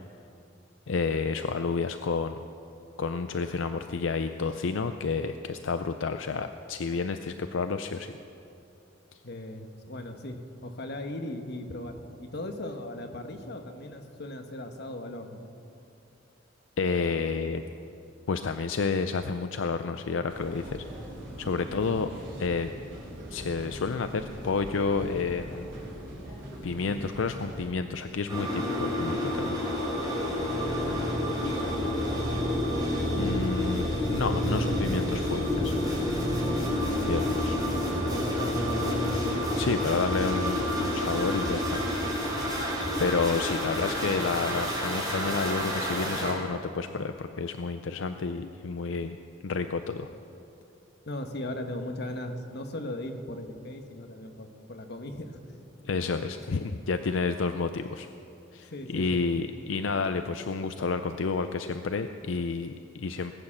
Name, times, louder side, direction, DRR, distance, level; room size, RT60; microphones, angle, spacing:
voice 1, 0.9-2.4 3.0-8.2 16.8-17.6 18.3-20.8 21.4-22.1 22.4-22.7 23.3-25.7 26.6-29.6 33.2-35.8 37.0-37.6 39.6-41.8 43.0-49.2 49.4-50.1 55.8-58.1 58.5-63.3, left 4 dB, 80° left, 8 dB, 0.5 m, -30 dB
voice 2, 9.2-15.4 21.6-21.8 30.7-32.4 36.5-36.9 38.1-39.2 39.7-40.0 43.6-43.8 51.1-55.4 58.7-59.2, left 1 dB, 60° left, 5 dB, 1.3 m, -38 dB
sound 1, 20.3-27.7, equal, 70° right, 4.2 m, -41 dB
sound 2, 28.3-46.3, left 1 dB, 20° right, 4.4 m, -29 dB
19.5 x 8.9 x 7.2 m, 2.8 s
head